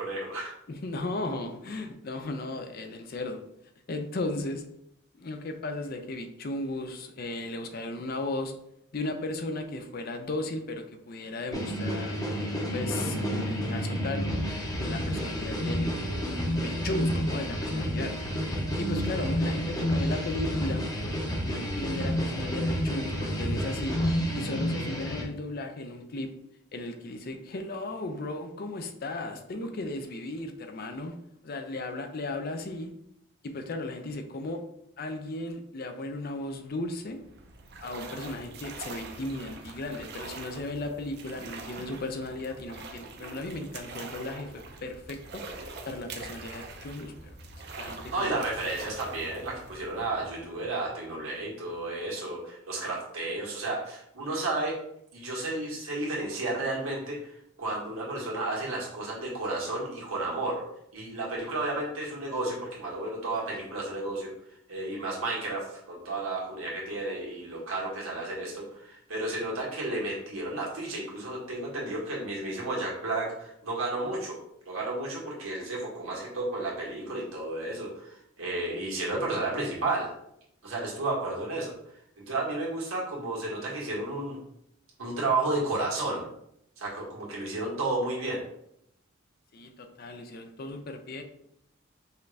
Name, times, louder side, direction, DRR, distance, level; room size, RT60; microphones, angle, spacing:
voice 1, 0.0-0.5 48.1-54.8 55.1-57.3 57.6-60.6 60.9-64.3 64.7-74.4 74.7-80.1 80.6-81.7 82.3-84.4 85.0-86.3 86.8-88.4, right 2 dB, 90° right, -4 dB, 1.7 m, -32 dB
voice 2, 0.7-3.4 3.9-4.6 5.1-8.5 8.9-12.2 12.7-14.3 14.8-15.9 16.6-18.1 18.8-20.9 21.5-24.0 24.3-26.3 26.7-31.2 31.4-32.9 33.4-34.6 35.0-37.2 37.8-45.4 45.9-47.3 47.8-48.3 89.5-91.2, left 2 dB, 45° left, 6 dB, 0.5 m, -35 dB
sound 1, 11.5-25.2, equal, 20° left, 0.8 m, -30 dB
sound 2, 37.0-50.7, right 3 dB, 50° right, 0.6 m, -44 dB
5.5 x 2.6 x 3.3 m, 0.75 s
head